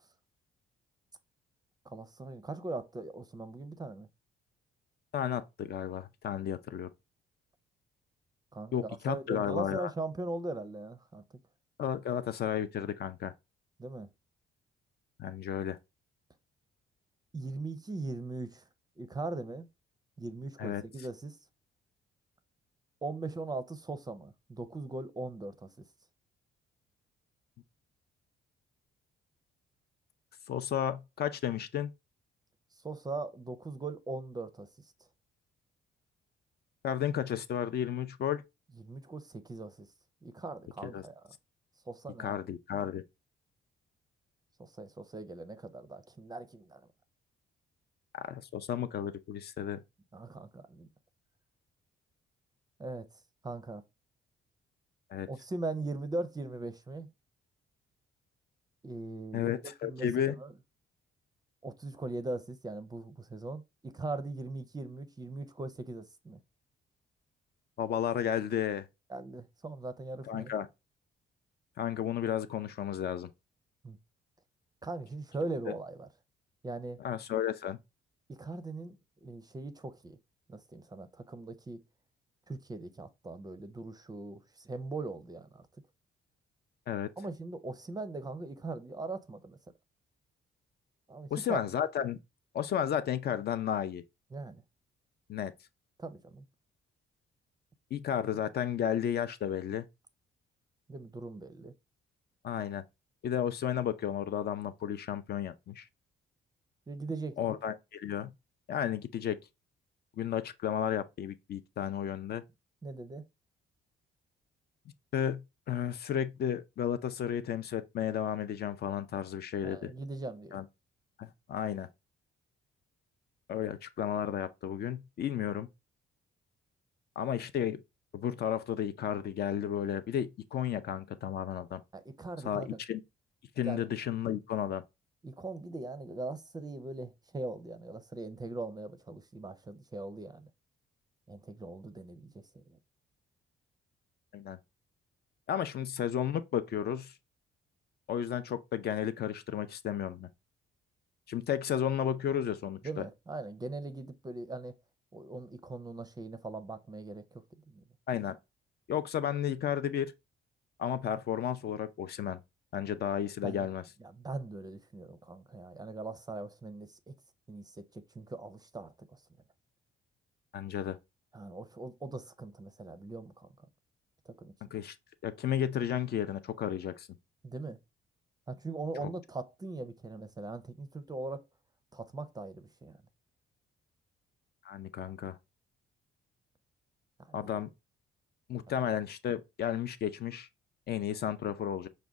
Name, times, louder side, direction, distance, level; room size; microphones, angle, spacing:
voice 1, 1.9-4.1 8.5-11.2 13.8-14.1 17.3-18.6 19.0-19.7 20.2-21.4 23.0-25.8 32.8-34.7 38.8-39.9 40.2-41.2 41.9-42.4 44.6-46.9 50.1-50.9 52.8-53.1 53.4-53.8 55.3-57.1 58.8-60.1 60.4-60.5 61.6-66.4 69.1-70.5 73.8-74.0 74.8-76.1 76.6-77.0 78.3-80.2 80.5-81.8 82.5-85.6 87.2-89.6 91.1-91.6 94.3-94.6 96.0-96.4 100.9-101.7 106.9-107.5 112.8-113.2 119.6-120.6 131.9-132.8 133.6-133.9 135.2-140.5 141.3-142.8 152.8-154.8 155.1-157.8 163.4-163.7 164.0-167.1 167.5-169.1 171.3-173.5 174.3-174.5 177.4-177.8 178.5-181.4 181.9-183.0 187.2-187.5, right 2 dB, 20° right, 0.5 m, -40 dB
voice 2, 5.1-6.9 8.7-9.9 11.8-13.3 15.2-15.8 20.6-20.8 30.5-31.9 36.8-38.4 40.8-41.0 42.2-43.0 48.2-49.8 55.1-55.3 59.3-60.3 67.8-68.9 70.3-70.7 71.8-73.3 77.0-77.8 86.9-87.1 91.3-92.2 92.5-94.0 95.3-95.5 97.9-99.9 102.4-102.8 103.2-105.9 107.4-108.3 108.7-109.4 110.2-112.4 115.1-119.9 120.5-120.6 121.2-121.9 123.5-125.7 127.2-127.8 128.1-131.8 132.4-133.0 133.6-134.8 144.3-144.6 145.5-147.1 148.1-150.3 151.3-153.0 158.1-158.4 158.9-160.1 160.8-162.4 162.7-163.8 170.5-171.0 174.7-174.9 175.2-177.1 179.0-179.1 184.6-185.4 187.3-187.7 188.5-190.5 190.9-191.9, left 9 dB, 55° left, 0.5 m, -33 dB
5.0 x 2.2 x 3.5 m
cardioid pair, 90°, 20 cm